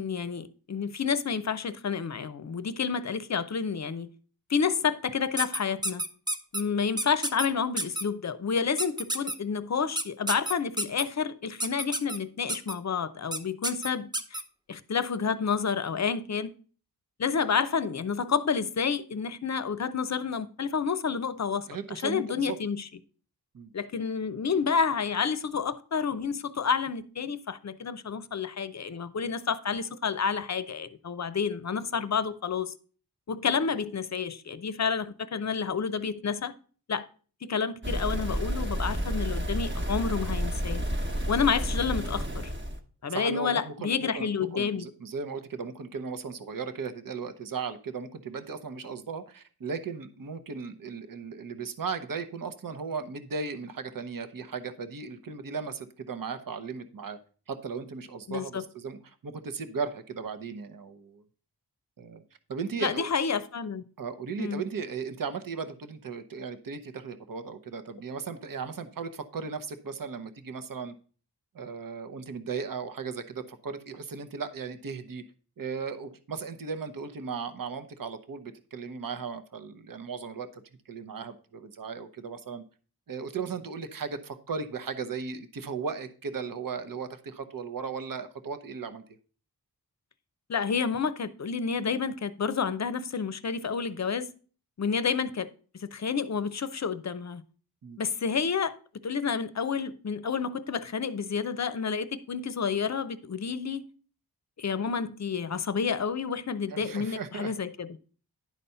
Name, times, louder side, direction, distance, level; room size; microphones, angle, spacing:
voice 1, 0.0-4.1 4.5-6.0 6.5-14.4 14.7-16.5 17.2-22.9 23.7-32.8 33.3-36.5 36.9-37.1 37.4-40.8 41.3-42.5 43.0-44.9 58.3-58.6 62.8-63.8 64.4-64.6 90.5-94.3 94.8-95.5 95.7-97.4 98.0-98.7 99.0-103.9 104.6-108.0, left 6 dB, 45° left, 0.6 m, -29 dB
sound 1, 5.4-6.6 7.0-7.5 7.8-8.0 8.8-9.3 10.0-11.0 11.6-12.2 12.5-12.7 13.3-13.4 13.6-14.4, right 1 dB, 10° right, 0.7 m, -30 dB
voice 2, 21.7-22.6 23.5-23.7 43.1-44.3 44.5-57.2 57.5-61.2 62.0-62.2 62.5-63.1 64.0-70.9 71.5-75.2 75.6-82.6 83.1-89.0 97.8-98.0 106.7-107.5, right 5 dB, 55° right, 0.9 m, -36 dB
sound 2, 37.8-42.8, equal, 30° right, 1.1 m, -30 dB
10.5 x 4.1 x 5.6 m
wide cardioid pair, 85°, 39 cm